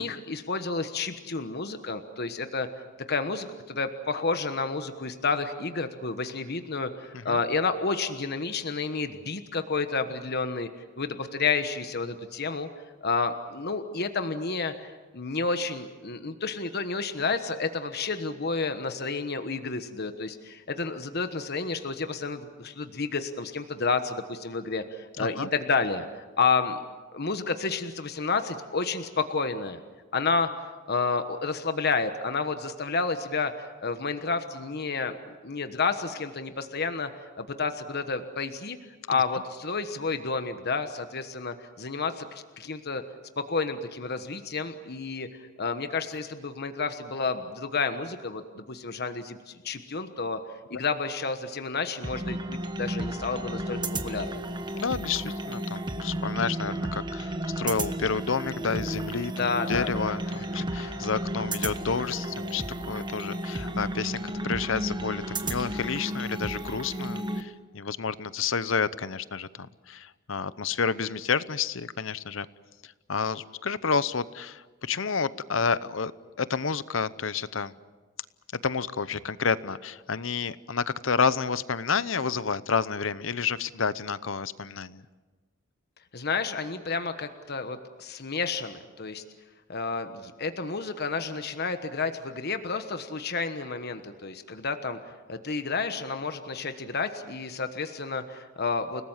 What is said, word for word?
них использовалась чиптюн музыка. То есть это такая музыка, которая похожа на музыку из старых игр, такую восьмибитную. Мгм. А, и она очень динамичная, она имеет бит какой-то определенный, какую-то повторяющуюся вот эту тему. А, ну, и это мне не очень, н не то, что не то не очень нравится, это вообще другое настроение у игры создает. То есть это н задает настроение, что вот тебе постоянно д что-то двигаться, там, с кем-то драться, допустим, в игре, а, и Ага. так далее. Ам, музыка C четыреста восемнадцать очень спокойная. Она, а, расслабляет. Она вот заставляла тебя, э, в "Майнкрафте" не не драться с кем-то, не постоянно, а, пытаться куда-то пойти, а Ага. вот строить свой домик, да, соответственно, заниматься к каким-то спокойным таким развитием. И, а, мне кажется, если бы в "Майнкрафте" была другая музыка, вот, допустим, в жанре типа чи чиптюн, то Да. игра бы ощущалась совсем иначе, может быть, даже не стала бы настолько популярной. Да, действительно, там вспоминаешь, наверное, как строил первый домик, да, из земли, там, Да, да-да. дерева, там, за окном идет дождь, там всё такое тоже. А песня как-то превращается в более так меланхоличную или даже грустную. И, возможно, это создает, конечно же, там, а, атмосферу безмятежности, конечно же. А скажи, пожалуйста, вот почему вот, а, э, эта музыка, то есть это эта музыка вообще конкретно, они она как-то разные воспоминания вызывает, разное время, или же всегда одинаковые воспоминания? Знаешь, они прямо как-то вот смешаны. То есть, а, й эта музыка, она же начинает играть в игре просто в случайные моменты. То есть, когда там, э, ты играешь, она может начать играть, и, соответственно, а, вот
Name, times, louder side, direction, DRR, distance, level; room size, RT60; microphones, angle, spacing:
voice 1, 0.0-2.7 3.1-10.7 11.0-12.7 13.0-26.8 27.1-29.8 30.1-30.5 30.9-37.1 37.4-38.8 39.1-43.0 43.4-50.4 50.7-53.8 54.0-54.3 59.3-60.1 60.8-61.0 86.1-89.2 89.7-99.0, left 4 dB, 55° left, 8 dB, 1.3 m, -30 dB
voice 2, 25.2-25.5 54.7-72.5 72.8-76.1 76.4-77.7 78.6-85.0, left 5 dB, 70° left, 16 dB, 0.8 m, -30 dB
sound 1, 52.0-67.4, right 1 dB, 25° right, 1.3 m, -33 dB
30.0 x 19.0 x 7.4 m, 1.3 s
head